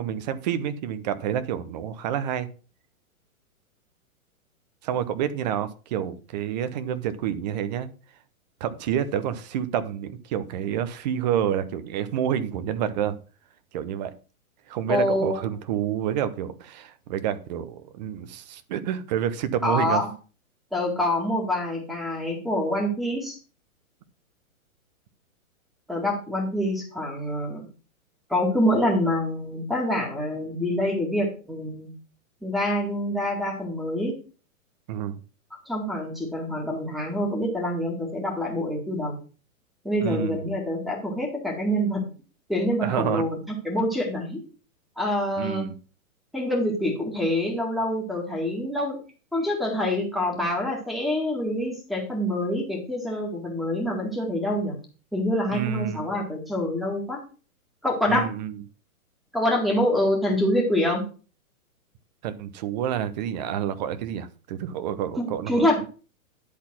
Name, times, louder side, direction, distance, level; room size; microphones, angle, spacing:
voice 1, 0.0-2.5 4.8-7.9 8.6-13.1 13.7-14.1 14.7-20.0 34.9-35.2 40.0-40.4 42.8-43.3 45.4-45.7 55.5-56.1 58.1-58.6 62.2-65.9, right 9 dB, 30° right, 0.8 m, -28 dB
voice 2, 14.9-15.4 19.6-20.1 20.7-23.4 25.9-27.7 28.3-31.9 32.4-34.1 35.7-39.2 39.8-42.0 42.5-44.4 45.0-45.7 46.3-49.0 49.3-54.7 55.1-57.2 57.8-58.3 59.3-61.1 65.2-65.9, left 1 dB, ahead, 1.8 m, -26 dB
11.0 x 4.0 x 6.0 m
hypercardioid pair, 155°, 43 cm